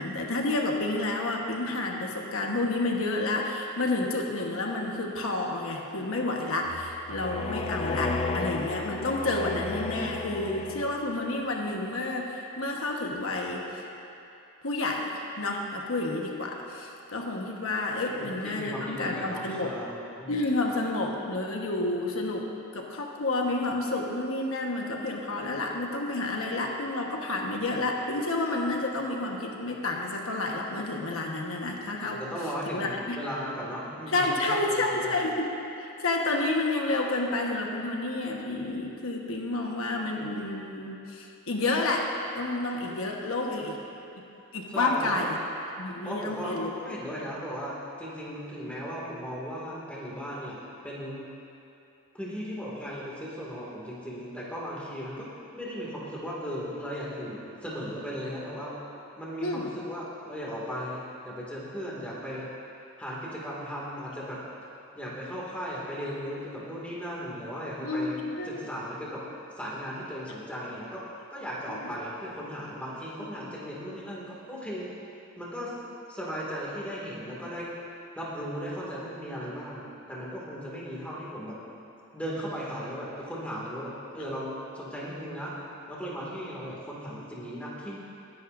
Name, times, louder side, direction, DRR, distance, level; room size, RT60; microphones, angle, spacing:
voice 1, 0.0-13.8 14.6-19.7 20.3-22.5 22.7-32.2 32.7-33.2 34.1-35.5 35.8-42.1 42.3-43.8 44.5-45.4 45.8-46.7 59.4-59.7 67.8-68.6 71.7-72.0, left 2 dB, 70° left, 0 dB, 1.2 m, -30 dB
sound 1, 6.7-11.3, left 3 dB, 25° left, 0.4 m, -33 dB
voice 2, 18.1-20.5 32.1-34.7 35.0-35.2 44.7-45.1 46.0-51.3 52.1-55.3 55.5-58.8 59.2-62.5 63.0-64.4 64.9-68.2 68.5-69.2 69.6-71.0 71.3-74.9 75.4-75.7 76.1-77.7 78.2-81.6 82.1-85.5 85.9-88.0, equal, 5° left, -6 dB, 2.1 m, -37 dB
21.5 x 10.5 x 2.6 m, 2.7 s
head